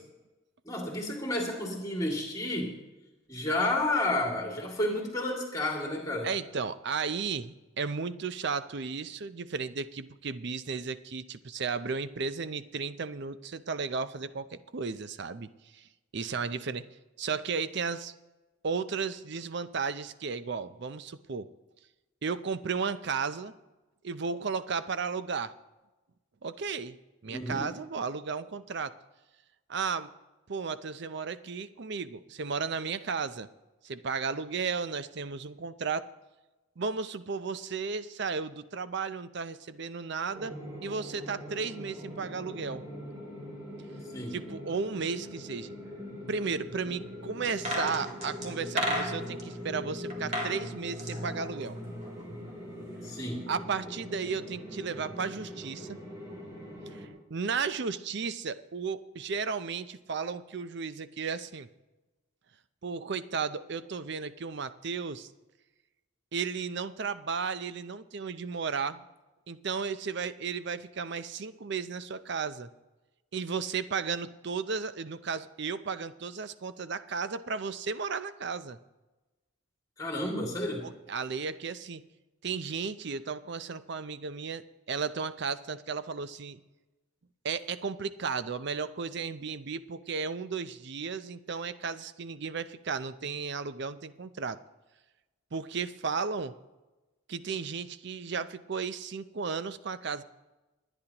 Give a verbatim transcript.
Nossa, quem você começa a conseguir investir já, já foi muito pela descarga, né, cara? É, então, aí é muito chato isso, diferente daqui, porque business aqui, tipo, você abre uma empresa e em trinta minutos você tá legal fazer qualquer coisa, sabe? Isso é uma diferença. Só que aí tem as outras desvantagens que é igual, vamos supor, eu comprei uma casa e vou colocar para alugar. Ok, minha uhum. casa, vou alugar um contrato. Ah, pô, Matheus, você mora aqui comigo, você mora na minha casa, você paga aluguel, nós temos um contrato. Vamos supor, você saiu do trabalho, não está recebendo nada e você está três meses sem pagar aluguel. Sim. Tipo, ou um mês que seja. Primeiro, para mim começar a conversar com você, eu tenho que esperar você ficar três meses sem pagar aluguel. Sim. A partir daí eu tenho que te levar para a justiça. Na justiça, o, geralmente falam que o juiz aqui é assim: pô, coitado, eu tô vendo aqui o Matheus, ele não trabalha, ele não tem onde morar, então você vai, ele vai ficar mais cinco meses na sua casa. E você pagando todas, no caso, eu pagando todas as contas da casa para você morar na casa. Caramba, sério? A lei aqui é assim. Tem gente, eu tava conversando com uma amiga minha, ela tem uma casa, tanto que ela falou assim, é, é complicado, a melhor coisa é Airbnb porque é um, dois dias, então é casas que ninguém vai ficar, não tem aluguel, não tem contrato. Porque falam que tem gente que já ficou aí cinco anos com a casa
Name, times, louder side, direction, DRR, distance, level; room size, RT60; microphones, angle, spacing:
voice 1, 0.6-2.8 3.3-6.3 27.3-27.7 44.1-44.4 53.0-53.4 80.0-80.9, left 1 dB, 15° left, -1 dB, 2.3 m, -31 dB
voice 2, 6.2-15.9 16.1-16.9 17.2-18.1 18.6-21.5 22.2-23.5 24.0-25.5 26.4-27.0 27.2-29.0 29.7-30.1 30.5-33.5 33.8-36.1 36.8-40.6 40.8-42.8 44.3-45.7 46.3-51.8 53.5-56.0 56.9-61.7 62.8-65.3 66.3-69.0 69.5-72.7 73.3-78.8 80.8-82.0 82.4-86.6 87.4-94.6 95.5-96.6 97.3-100.2, right 5 dB, 55° right, 14 dB, 0.5 m, -34 dB
sound 1, 40.3-57.1, equal, 15° right, 3.3 m, -42 dB
sound 2, 47.4-49.5 50.1-50.5 50.8-52.2 52.5-52.6, equal, 35° right, 2.2 m, -33 dB
28.0 x 9.9 x 2.9 m, 1.1 s
head